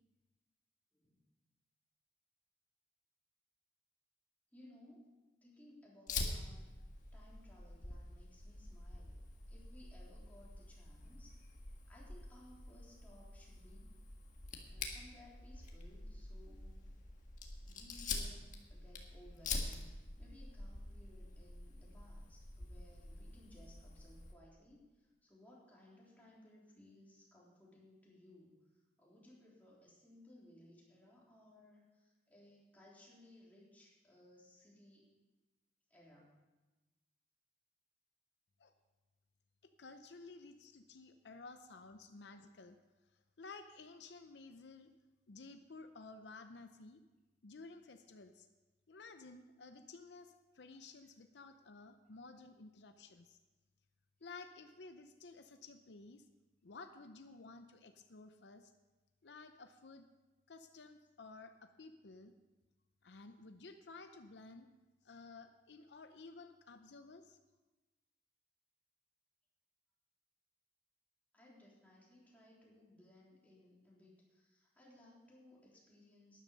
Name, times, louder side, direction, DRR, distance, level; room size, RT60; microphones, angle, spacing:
voice 1, 4.5-5.1 5.4-6.6 7.1-9.2 9.5-11.5 11.9-13.9 14.7-16.8 17.7-28.6 29.0-35.1 35.9-36.3 71.3-76.4, left 1 dB, 10° left, -6 dB, 3.7 m, -62 dB
Fire, 6.1-24.3, left 3 dB, 45° left, 1.6 m, -46 dB
voice 2, 39.8-42.8 43.4-44.9 45.3-47.0 47.4-48.5 48.9-53.4 54.2-56.3 56.6-58.7 59.2-60.1 60.5-62.3 63.0-64.7 65.0-67.4, left 3 dB, 70° left, 8 dB, 0.7 m, -54 dB
12.5 x 10.5 x 5.3 m, 1.1 s
head